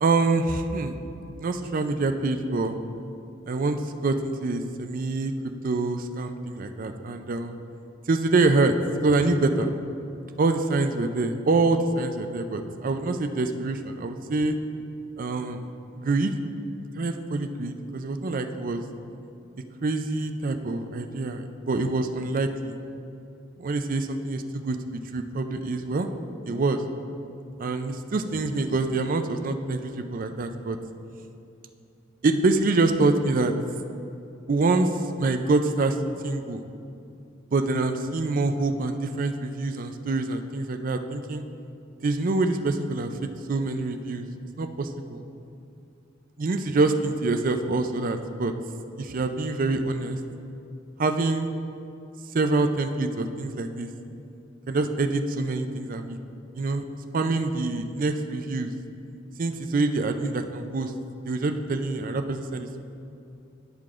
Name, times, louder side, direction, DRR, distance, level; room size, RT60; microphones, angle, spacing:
voice 1, 0.0-1.0 1.4-2.8 3.5-5.3 5.6-7.5 8.1-8.8 9.0-9.7 10.4-14.6 15.2-15.7 16.0-16.3 17.0-18.8 19.8-22.8 23.6-24.8 25.1-26.1 26.5-26.8 27.6-30.8 32.2-33.5 34.5-34.9 35.2-36.0 36.2-36.6 37.5-41.4 42.0-44.3 44.6-45.2 46.4-48.5 49.0-50.2 51.0-51.5 52.3-53.9 54.7-56.2 56.5-56.9 57.1-58.7 59.4-60.9 61.3-62.8, right 3 dB, 45° right, 7 dB, 0.4 m, -25 dB
14.0 x 6.6 x 2.5 m, 2.6 s
head